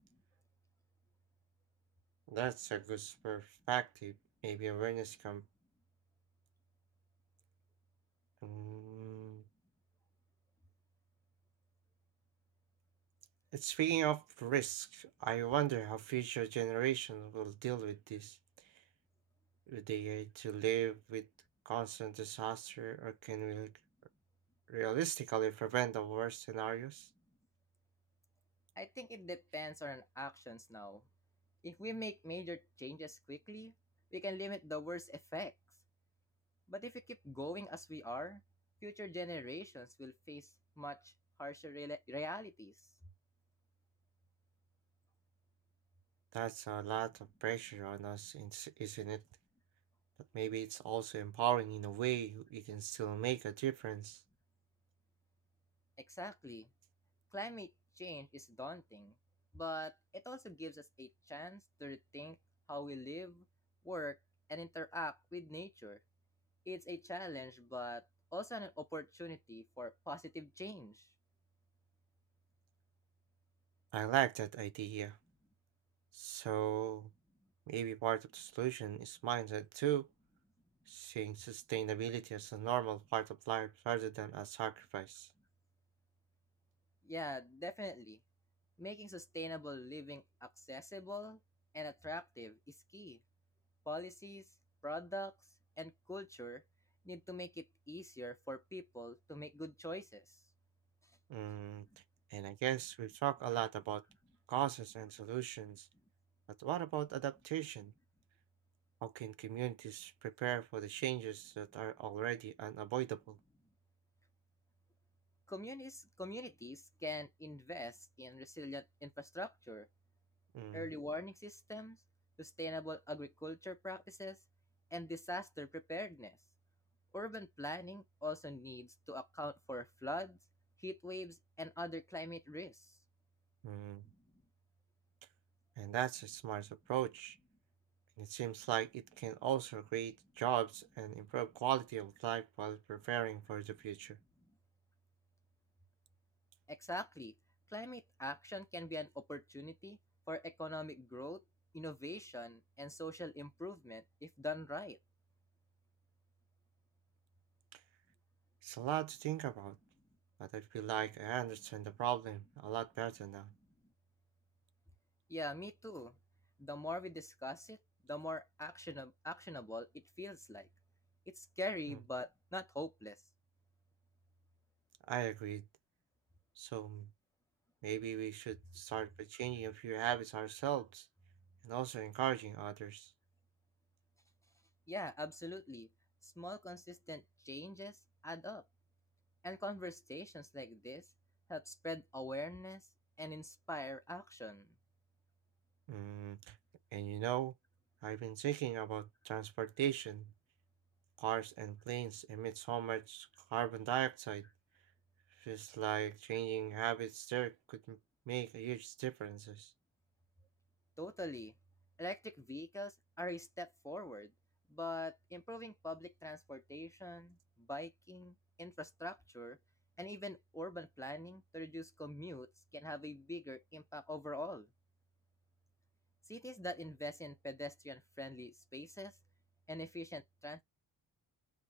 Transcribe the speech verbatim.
That's a good perspective. Maybe awareness com- mm, Speaking of risk, I wonder how future generations will deal with this. Will they get to live with constant disaster, or can we realistically prevent the worst scenarios? I think it depends on our actions now. If we make major changes quickly, we can limit the worst effects. But if we keep going as we are, future generations will face much harsher reala- realities. That's a lot of pressure on us, ins- isn't it? But maybe it's also empowering in a way we can still make a difference. Exactly. Climate change is daunting, but it also gives us a chance to rethink how we live, work, and interact with nature. It's a challenge, but also an opportunity for positive change. I like that idea. So maybe part of the solution is mindset too, seeing sustainability as a normal part of life rather than a sacrifice. Yeah, definitely. Making sustainable living accessible and attractive is key. Policies, products, and culture need to make it easier for people to make good choices. Mm, and I guess we've talked a lot about causes and solutions, but what about adaptation? How can communities prepare for the changes that are already unavoidable? Communities, communities can invest in resilient infrastructure, Mm, early warning systems, sustainable agriculture practices, and disaster preparedness. Urban planning also needs to account for floods, heat waves, and other climate risks. mm. And that's a smart approach. And it seems like it can also create jobs and improve quality of life while preparing for the future. Exactly. Climate action can be an opportunity for economic growth, innovation, and social improvement if done right. It's a lot to think about, but I feel like I understand the problem a lot better now. Yeah, me too. The more we discuss it, the more action- actionable it feels like. It's scary, Mm, but not hopeless. I agreed. So maybe we should start by changing a few habits ourselves and also encouraging others. Yeah, absolutely. Small, consistent changes add up. And conversations like this help spread awareness and inspire action. Mm, and you know, I've been thinking about transportation. Cars and planes emit so much carbon dioxide. Feels like changing habits there could m- make a huge differences. Totally. Electric vehicles are a step forward, but improving public transportation, biking, infrastructure, and even urban planning to reduce commutes can have a bigger impact overall. Cities that invest in pedestrian friendly spaces and efficient transportation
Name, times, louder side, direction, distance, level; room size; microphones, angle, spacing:
voice 1, 2.3-4.1 4.4-5.4 8.4-9.4 13.5-18.4 19.7-21.3 21.7-23.7 24.7-27.1 46.3-47.1 47.4-49.2 50.3-54.2 73.9-75.2 76.1-77.1 77.7-80.1 80.9-85.3 101.3-101.8 102.3-104.0 104.5-105.9 106.6-107.9 109.0-113.4 120.5-120.8 133.6-134.0 135.8-137.4 138.2-144.2 158.6-159.8 160.4-163.5 175.1-175.6 176.6-177.1 177.8-181.1 181.6-183.1 195.9-196.6 196.9-197.5 198.0-200.3 201.2-204.5 205.4-208.0 208.3-209.7, right 12 dB, 75° right, 0.7 m, -38 dB
voice 2, 28.8-31.0 31.6-33.7 34.1-35.5 36.7-38.4 38.8-41.1 41.4-42.7 56.0-56.7 57.3-57.7 58.0-59.1 59.5-62.4 62.7-63.5 63.8-64.2 64.5-66.0 66.7-68.0 68.3-71.1 87.0-88.2 88.8-91.4 91.7-93.2 93.9-94.4 94.8-95.3 95.8-96.6 97.0-100.4 115.5-119.9 120.7-122.0 122.4-124.4 124.9-126.4 127.1-130.4 130.8-133.0 146.7-147.3 147.7-150.0 150.3-151.4 151.7-155.0 165.3-166.1 166.6-167.8 168.1-170.7 171.4-173.2 184.9-185.9 186.2-188.0 188.2-188.6 189.4-191.1 191.5-192.9 193.2-194.7 211.0-211.5 212.0-214.3 214.7-219.6 220.0-224.7 226.3-229.2 229.7-230.6, left 1 dB, 5° left, 0.7 m, -44 dB
5.1 x 2.9 x 2.9 m
cardioid pair, 120°, 46 cm